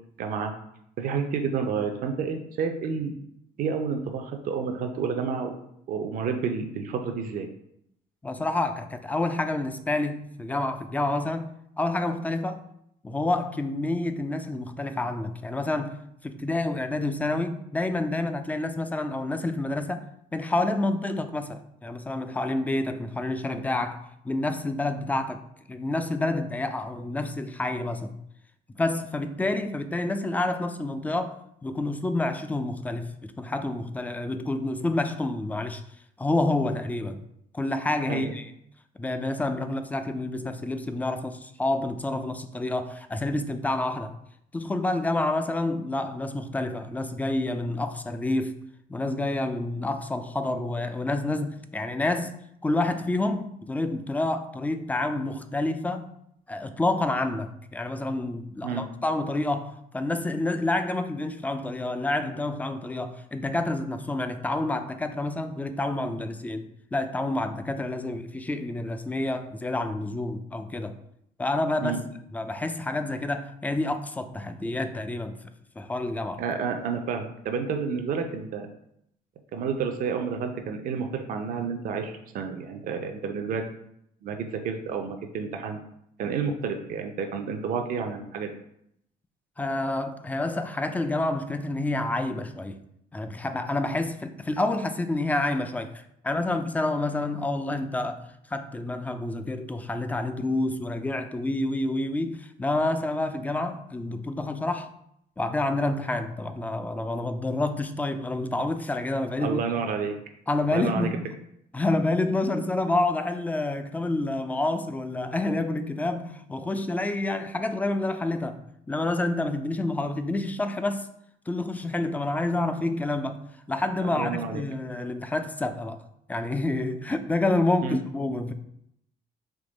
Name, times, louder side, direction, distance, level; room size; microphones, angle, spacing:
voice 1, 0.2-0.5 1.0-3.1 3.6-5.5 5.9-7.5 38.1-38.3 58.6-58.9 71.8-72.0 76.4-78.7 79.5-83.6 84.2-85.8 86.2-88.5 109.4-110.1 110.7-111.1 124.1-124.6 127.8-128.0, right 6 dB, 55° right, 0.5 m, -30 dB
voice 2, 8.2-12.6 13.0-20.1 20.3-25.4 25.7-28.2 28.8-35.8 36.2-37.2 37.5-38.5 39.0-44.1 44.5-48.6 48.9-56.1 56.5-71.0 71.4-72.0 72.3-75.4 75.8-76.4 89.6-92.8 93.1-98.2 98.5-104.9 105.4-109.7 110.5-111.2 111.7-118.6 118.9-121.1 121.5-126.0 126.3-128.5, left 2 dB, 10° left, 0.3 m, -28 dB
3.6 x 2.9 x 3.8 m
cardioid pair, 110°, 17 cm